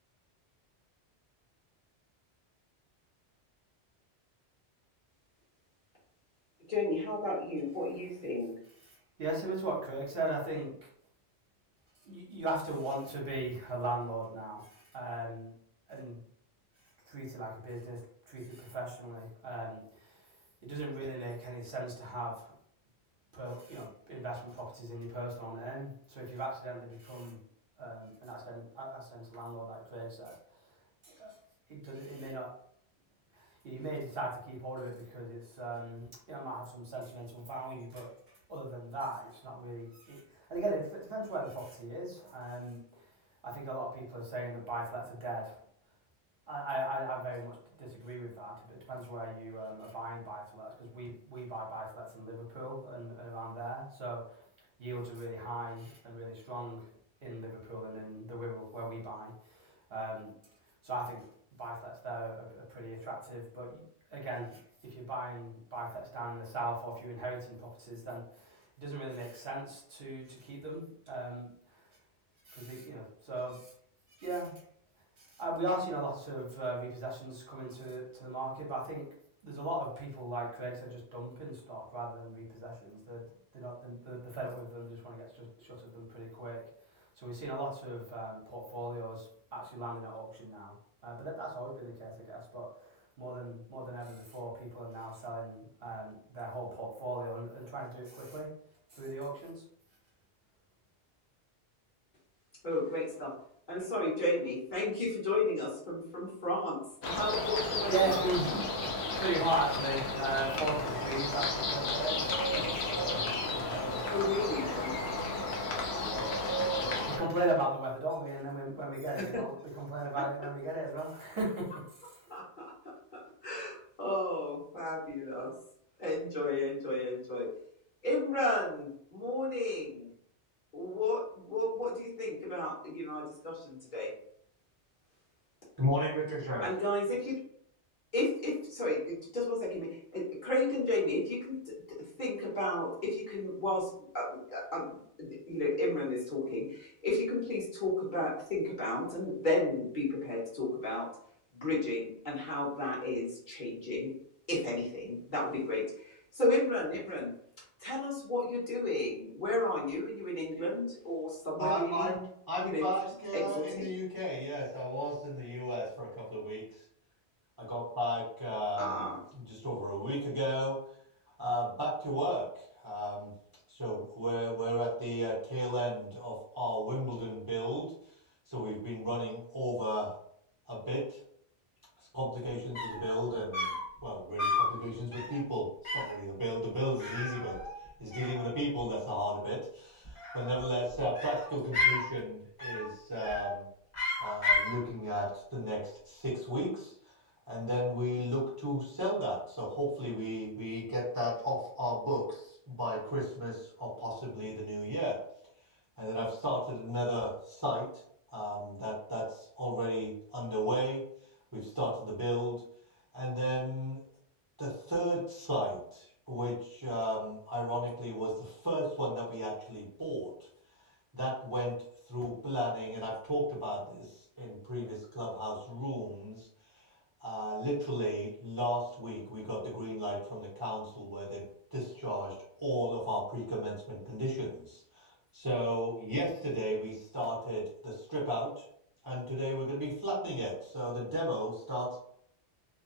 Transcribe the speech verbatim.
Jamie, how about you? What do you think? Yeah, similar to what Craig said, I think you, you have to want to be a landlord now um, and treat it like a business, treat it professionally. Um, it doesn't really make any sense to have per, you know, investment properties in your personal name. So if you've accidentally become um, an accident, accidental landlord, like Craig said, it, does, it may not. You may decide to keep hold of it because it's, um, you know, might have some sentimental value, but other than that, it's not really. It, and again, it, it depends where the property is. Um, I think a lot of people are saying that buy-to-lets are dead. I, I, I very much disagree with that. It depends where you um, are buying buy-to-lets, because we, we buy buy-to-lets in Liverpool and, and around there. So yields are really high and really strong in Liverpool and in the Wirral where we buy. Um, so I think buy-to-lets there are, are pretty attractive, but again, if you're buying buy-to-lets down in the south or if you're inheriting properties, then it doesn't really make sense to, to keep them. Um, they, you know, so yeah, uh, we are seeing a lot of uh, repossessions come into to the market, but I think there's a lot of people like Craig said just dumping stock rather than repossessions. They're, they're not they're, they're fed up with them, just want to get shut of them pretty quick. So we've seen a lot of um, portfolios actually landing at auction now. Uh, but that, that's always been the case, I guess. But more than more than ever before, people are now selling um, their whole portfolio and, and trying to do it quickly through the auctions. Oh, great stuff. I'm sorry, Jamie. Thank you for joining us from, from France. How yeah, it's been pretty hot actually. Uh, forty degrees. Oh, really? Complain about the weather, don't we? And then when, when we get it, we complain about it when we get it as well. Oh, fabulous. Enjoy, enjoy, enjoy. Imran, morning. What, what what do you think about, you know, our discussion today? Good morning, Richard. And guys, if you, if, if sorry, just one second, Craig and Jamie, if you can think about, if you can, whilst, uh, um, you know, Imran is talking, if you can please talk about, think about, and then be prepared to talk about bridging and how that is changing, if anything, that would be great. So Imran, Imran, tell us what you're doing. Where are you? Are you in England or somewhere? I'm, I'm, I'm you know, back uh, in the U K, yes. I was in the U S for a couple of weeks. I got back um, ah. just over a week ago, uh, back to work. Um, so we're, we're at the uh, tail end of our Wimbledon build. So we've been running over a bit. Complications with the build and, well, really complications with people. It's not really the build. The build is easy, but it's dealing with the people that's the hard bit. But nevertheless, uh, practical completion is um, uh, looking at the next six weeks. And then we look to sell that. So hopefully we, we get that off our books by Christmas or possibly the new year. And then I've started another site um, that, that's already underway. We've started the build. And then the third site, which um, ironically was the first one that we actually bought, that went through planning, and I've talked about this in previous Clubhouse rooms. Uh, literally last week we got the green light from the council where they discharged all of our pre-commencement conditions. So yesterday we started the strip out, and today we're going to be flattening it. So the demo starts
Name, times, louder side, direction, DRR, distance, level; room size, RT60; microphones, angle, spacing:
voice 1, 6.7-8.5 102.6-103.3 103.7-106.8 107.0-108.2 114.1-114.9 119.2-119.4 122.3-122.7 123.1-125.5 126.0-127.5 128.0-130.1 130.7-134.1 136.6-137.3 138.1-143.9 144.1-151.1 151.5-154.1 154.5-157.3 157.8-162.1 162.6-162.8 163.3-163.8 168.7-169.2, left 2 dB, 45° left, -7 dB, 1.3 m, -33 dB
voice 2, 8.8-10.7 12.0-15.5 15.9-16.2 17.0-18.0 18.3-20.3 20.6-22.5 23.3-27.4 27.8-30.4 31.0-31.4 31.7-32.5 33.3-38.1 38.5-43.1 43.4-45.6 46.5-54.4 54.8-56.9 57.2-60.3 60.8-61.3 61.6-63.8 64.1-71.9 72.4-73.7 74.1-74.5 75.2-79.1 79.4-83.2 83.5-90.7 91.0-98.5 98.9-99.6 107.8-115.2 116.1-116.2 116.6-121.7 122.0-122.4, right 2 dB, 60° right, -3 dB, 1.0 m, -38 dB
sound 1, 107.0-117.2, left 2 dB, 70° left, 0.9 m, -33 dB
voice 3, 135.8-136.7 161.6-166.6 167.6-169.1 169.3-170.8 171.4-173.3 173.7-177.9 178.5-180.2 180.7-181.2 182.1-183.7 184.0-187.6 188.0-193.6 194.2-197.1 197.5-205.2 206.0-207.9 208.3-211.0 211.5-212.6 213.1-214.0 214.6-220.3 221.1-221.7 222.1-226.5 227.2-231.4 231.7-235.1 235.3-238.6 239.0-242.0, equal, 20° right, -6 dB, 0.8 m, -34 dB
sound 2, 182.5-182.6 182.7-183.1 183.5-183.9 184.4-184.7 185.1-185.4 185.8-186.2 187.0-187.9 188.1-188.8 190.0-190.7 191.1-192.1 192.6-192.9 193.2-193.6 193.9-194.8, left 3 dB, 25° left, 1.1 m, -32 dB
2.8 x 2.2 x 2.6 m, 0.65 s
omnidirectional pair, 1.2 m